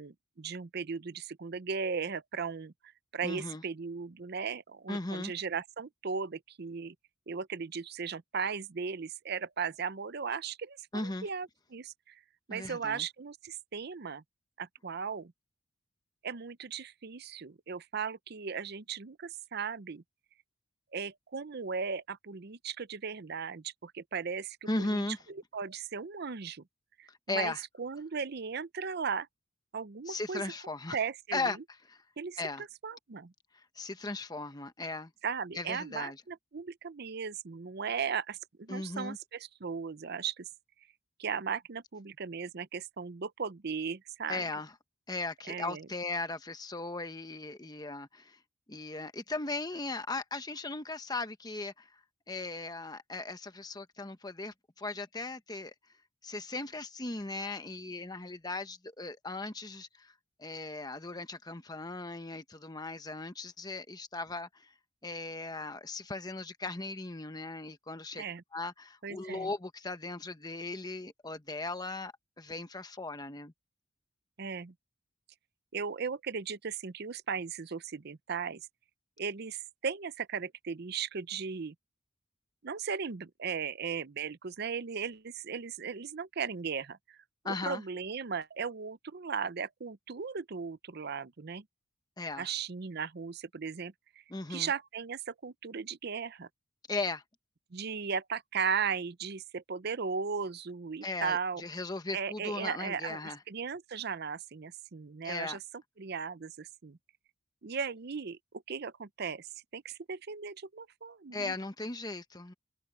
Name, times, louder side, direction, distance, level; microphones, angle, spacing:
voice 1, 0.0-2.7 3.1-6.9 7.3-12.2 12.5-14.2 14.6-15.3 16.2-20.0 20.9-25.0 25.3-26.6 27.0-29.3 29.7-30.4 30.9-31.4 32.2-32.4 32.8-33.3 35.2-40.5 41.2-44.5 45.5-45.9 68.1-68.4 69.0-69.5 74.4-74.7 75.7-78.6 79.2-81.7 82.6-87.2 87.4-91.6 92.4-93.9 94.5-96.5 97.7-101.6 102.1-105.6 106.0-107.0 107.6-108.4 108.7-111.5, right 6 dB, 55° right, 0.6 m, -37 dB
voice 2, 3.2-3.6 4.9-5.3 10.9-11.3 12.5-13.1 24.7-25.2 27.3-27.6 30.1-31.0 31.3-31.6 31.9-32.0 32.4-32.6 33.5-35.1 35.5-36.2 38.7-39.2 44.3-44.7 45.1-48.4 48.7-51.9 52.3-55.7 56.2-60.1 60.4-64.7 65.0-68.2 68.5-73.5 87.4-87.8 92.2-92.5 94.3-94.7 96.9-97.2 101.0-103.4 105.2-105.6 111.3-112.5, left 2 dB, 20° left, 1.1 m, -37 dB
head